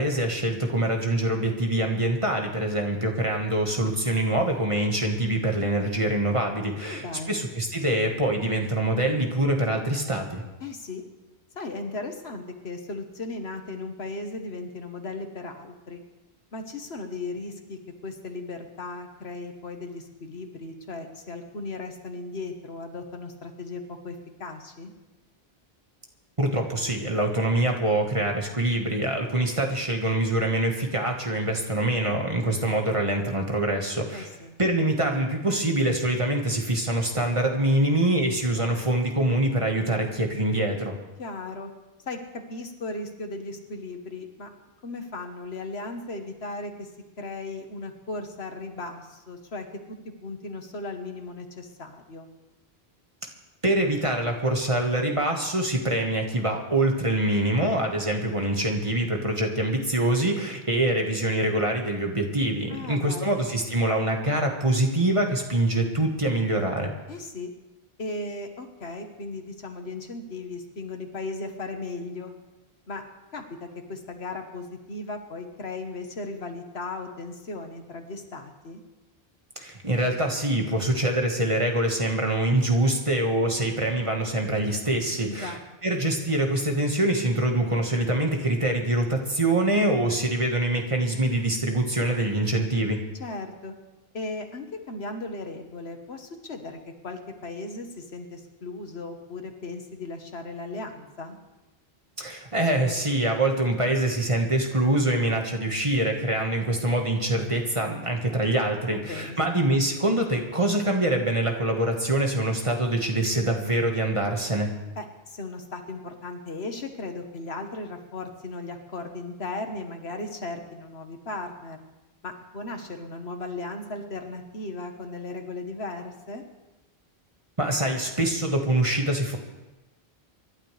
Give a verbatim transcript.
ha scelto come raggiungere obiettivi ambientali, per esempio, creando soluzioni nuove come incentivi per le energie rinnovabili. Bene. Spesso queste idee poi diventano modelli pure per altri stati. Eh sì, sai, è interessante che soluzioni nate in un paese diventino modelli per altri, ma ci sono dei rischi che queste libertà crei poi degli squilibri, cioè se alcuni restano indietro o adottano strategie poco efficaci? Purtroppo sì, l'autonomia può creare squilibri, alcuni stati scelgono misure meno efficaci o investono meno, in questo modo rallentano il progresso. Eh sì. Per limitarli il più possibile, solitamente si fissano standard minimi e si usano fondi comuni per aiutare chi è più indietro. Chiaro, sai, capisco il rischio degli squilibri, ma come fanno le alleanze a evitare che si crei una corsa al ribasso, cioè che tutti puntino solo al minimo necessario? Per evitare la corsa al ribasso si premia chi va oltre il minimo, ad esempio con incentivi per progetti ambiziosi e revisioni regolari degli obiettivi. In Ah, questo modo si bello. stimola una gara positiva che spinge tutti a migliorare. Eh sì, e ok, quindi diciamo gli incentivi spingono i paesi a fare meglio, ma capita che questa gara positiva poi crei invece rivalità o tensioni tra gli stati? In realtà sì, può succedere se le regole sembrano ingiuste o se i premi vanno sempre agli stessi. Già. Per gestire queste tensioni si introducono solitamente criteri di rotazione o si rivedono i meccanismi di distribuzione degli incentivi. Certo, e anche cambiando le regole, può succedere che qualche paese si sente escluso oppure pensi di lasciare l'alleanza? Eh sì, a volte un paese si sente escluso e minaccia di uscire, creando in questo modo incertezza anche tra gli altri. Ma Pensa. dimmi, secondo te cosa cambierebbe nella collaborazione se uno Stato decidesse davvero di andarsene? Beh, se uno Stato importante esce, credo che gli altri rafforzino gli accordi interni e magari cerchino nuovi partner. Ma può nascere una nuova alleanza alternativa con delle regole diverse? Ma sai, spesso dopo un'uscita si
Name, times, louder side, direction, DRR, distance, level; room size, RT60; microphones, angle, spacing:
voice 1, 0.0-10.4 26.4-34.3 34.6-41.0 53.6-66.9 79.6-85.6 85.8-93.0 102.2-114.7 127.6-129.4, right 1 dB, 30° right, 2 dB, 1.7 m, -25 dB
voice 2, 6.8-7.4 10.6-11.0 11.5-16.0 16.5-24.9 34.1-34.6 41.2-41.7 42.0-44.5 44.8-46.9 47.2-52.3 62.7-63.4 67.1-67.5 68.0-72.4 72.9-73.0 73.3-78.8 85.3-85.6 93.2-93.7 94.1-101.4 108.9-109.6 115.0-121.8 122.2-126.4, left 2 dB, 80° left, 5 dB, 1.7 m, -36 dB
25.5 x 11.5 x 3.4 m, 1.1 s
omnidirectional pair, 1.1 m